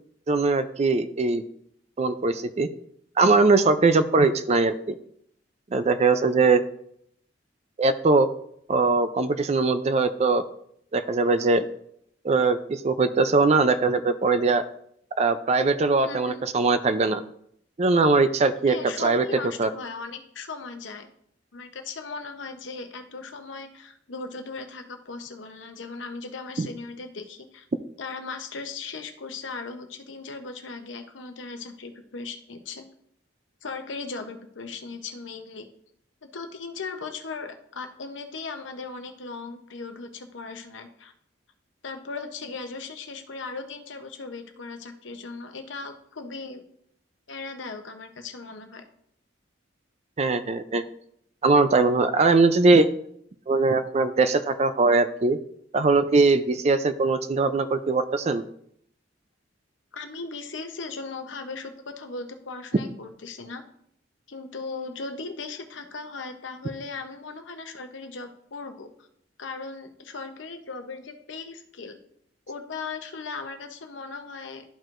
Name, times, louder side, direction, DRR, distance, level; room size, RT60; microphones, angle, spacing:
voice 1, 0.3-1.4 2.0-2.7 3.2-5.0 5.7-6.6 7.8-8.3 8.7-10.4 10.9-11.6 12.2-14.6 15.2-17.2 17.8-19.2 19.6-19.7 26.6-26.7 50.2-50.8 51.4-52.9 53.5-55.4 55.7-58.4, right 3 dB, 35° right, 11 dB, 0.4 m, -21 dB
voice 2, 16.0-16.4 18.7-21.1 21.5-27.7 28.0-32.9 33.6-35.7 36.2-41.1 41.8-46.6 47.3-48.8 59.9-63.6 64.3-69.1 69.4-72.0 72.5-74.6, left 4 dB, 80° left, 6 dB, 0.8 m, -38 dB
12.5 x 4.6 x 2.5 m, 0.69 s
head